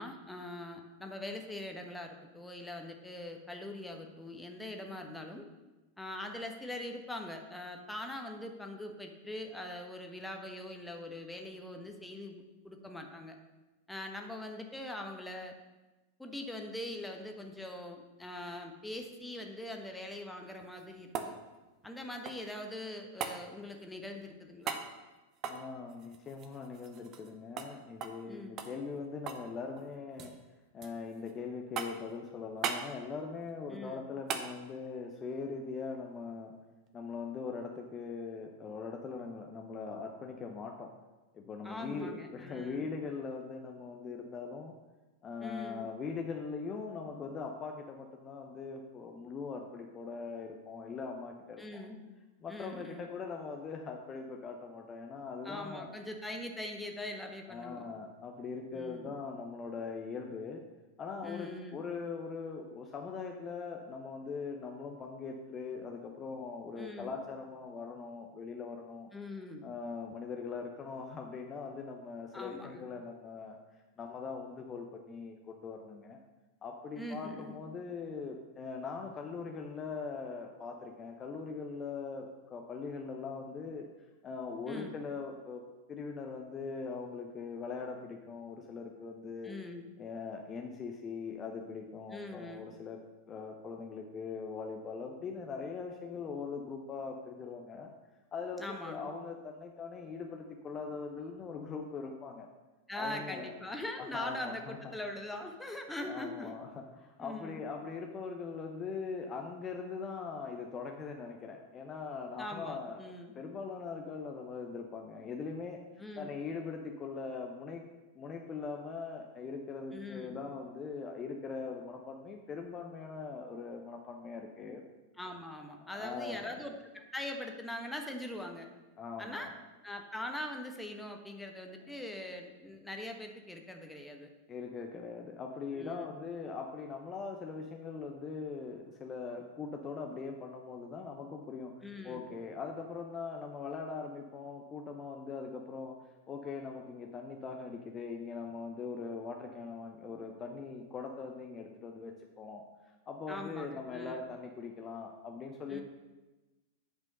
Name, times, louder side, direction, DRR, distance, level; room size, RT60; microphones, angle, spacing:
voice 1, 0.0-5.4 6.0-13.4 13.9-15.5 16.2-21.4 21.8-24.8 28.2-28.6 33.7-34.0 41.6-42.9 45.4-45.9 51.6-52.1 52.5-53.1 55.4-57.8 58.7-59.1 61.2-61.8 66.8-67.2 69.1-69.6 72.3-72.8 77.0-77.5 84.7-85.0 89.4-89.8 92.1-92.6 98.6-99.1 102.9-106.6 107.2-107.6 112.4-113.3 116.0-116.3 119.9-120.4 125.2-128.7 129.2-129.5 129.8-134.3 135.7-136.1 141.8-142.2 153.3-154.2 155.7-155.8, left 1 dB, 5° left, 3 dB, 1.1 m, -42 dB
sound 1, 20.5-22.6 23.2-23.4 24.6-24.9 25.4-27.3 27.6-27.7 28.0-28.2 28.6-29.5 29.8-30.4 30.8-31.3 31.8-32.1 32.6-32.9 34.3-34.5 36.9-37.0, right 6 dB, 35° right, 0.8 m, -39 dB
voice 2, 25.5-30.3 30.7-36.5 36.9-40.9 41.3-44.7 45.2-51.9 52.4-55.9 57.5-60.6 61.0-69.1 69.6-73.6 74.0-76.2 76.6-83.9 84.2-85.6 85.9-89.5 90.0-93.0 93.3-97.9 98.3-102.5 103.0-103.5 104.1-104.8 106.0-115.8 116.2-117.8 118.1-124.8 125.9-126.6 129.0-129.5 134.5-141.7 142.0-145.9 146.3-152.6 153.1-155.8, left 5 dB, 25° left, 3 dB, 0.8 m, -41 dB
9.1 x 5.4 x 5.3 m, 1.1 s
figure-of-eight pair, 90°, 0 cm